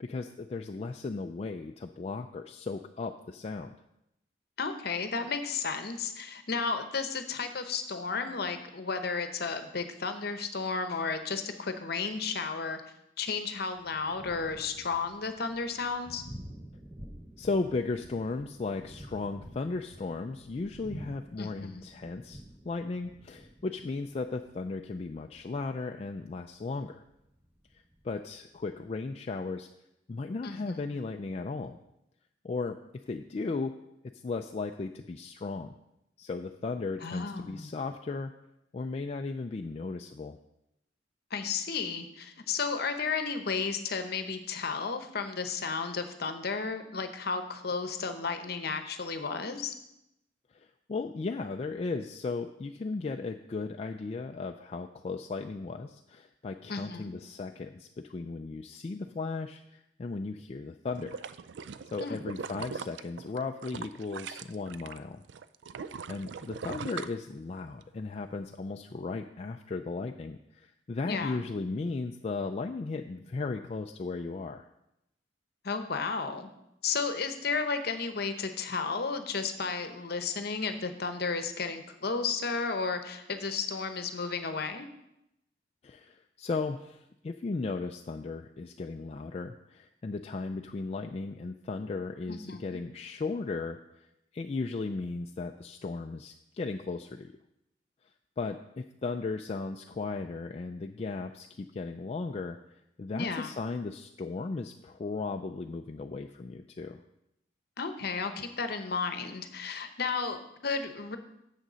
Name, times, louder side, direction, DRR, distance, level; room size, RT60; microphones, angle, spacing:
voice 1, 0.0-3.8 17.4-27.0 28.0-29.7 30.1-31.8 32.4-32.8 33.1-33.7 34.1-35.8 36.2-38.3 38.7-40.4 50.5-61.2 61.8-65.2 66.1-74.7 85.8-94.1 94.3-97.3 98.4-102.6 103.0-107.0, left 3 dB, 35° left, 4 dB, 0.3 m, -36 dB
voice 2, 4.6-12.8 13.2-16.2 21.4-21.8 30.4-30.8 37.0-37.7 41.3-49.7 56.7-57.1 62.0-62.2 71.0-71.4 75.6-76.5 76.8-84.9 92.3-92.8 103.1-103.5 107.8-111.2, left 4 dB, 55° left, 8 dB, 0.9 m, -33 dB
Thunder, 13.7-29.0, right 1 dB, 10° right, 0.9 m, -50 dB
sound 1, 60.9-65.0 65.3-67.8 68.2-68.3, right 6 dB, 65° right, 0.4 m, -41 dB
7.4 x 6.6 x 6.2 m, 0.83 s
head